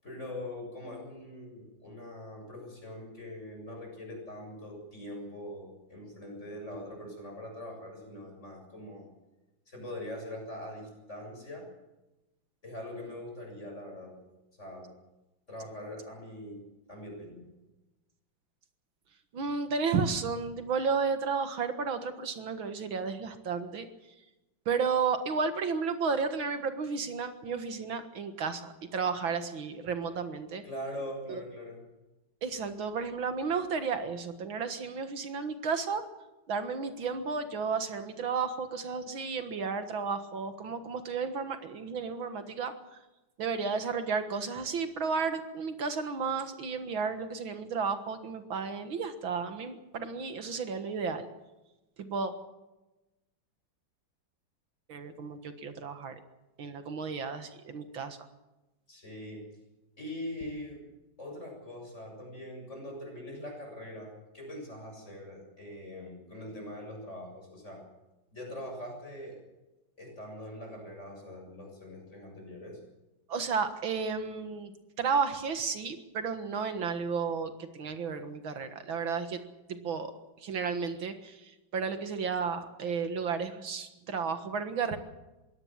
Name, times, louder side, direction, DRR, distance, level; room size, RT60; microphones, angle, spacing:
voice 1, 0.0-9.1 9.7-11.7 12.6-14.2 14.5-14.9 15.5-16.6 16.9-17.5 30.6-31.8 58.9-59.5 60.0-60.8 61.2-67.8 68.3-69.4 70.0-72.8, left 1 dB, 35° left, 1 dB, 7.7 m, -42 dB
voice 2, 19.3-23.9 24.7-30.6 31.3-31.4 32.4-36.0 36.5-42.7 43.4-51.3 52.0-52.3 54.9-56.1 56.6-58.2 73.3-74.7 75.0-79.4 79.7-80.1 80.4-85.0, right 5 dB, 70° right, 8 dB, 2.3 m, -33 dB
23.0 x 17.0 x 7.4 m, 1.0 s
omnidirectional pair, 2.3 m